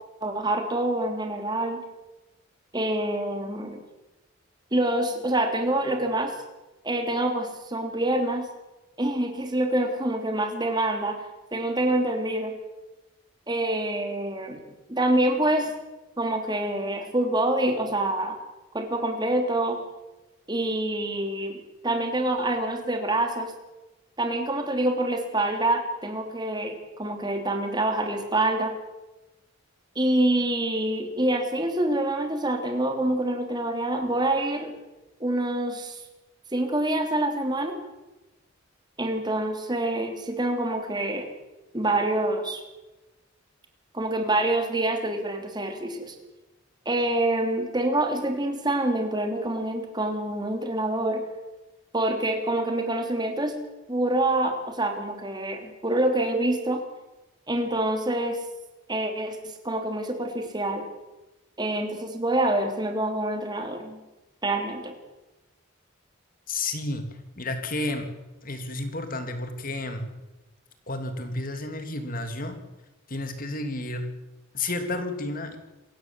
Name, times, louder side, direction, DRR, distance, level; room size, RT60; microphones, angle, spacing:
voice 1, 0.2-1.8 2.7-3.8 4.7-6.3 6.8-8.5 9.0-12.6 13.5-14.6 14.9-15.7 16.2-18.4 18.7-19.8 20.5-23.5 24.2-28.8 29.9-34.7 35.2-36.0 36.5-37.8 39.0-41.3 41.7-42.6 43.9-46.1 46.8-51.3 51.9-53.6 53.9-56.8 57.5-58.4 58.9-60.9 61.6-64.0 64.4-65.0, right 1 dB, 20° right, 5 dB, 3.1 m, -26 dB
voice 2, 66.5-68.1 68.4-70.0 70.9-72.6 73.1-74.0 74.5-75.6, left 2 dB, 40° left, 7 dB, 2.8 m, -31 dB
27.5 x 15.5 x 7.6 m, 1.1 s
head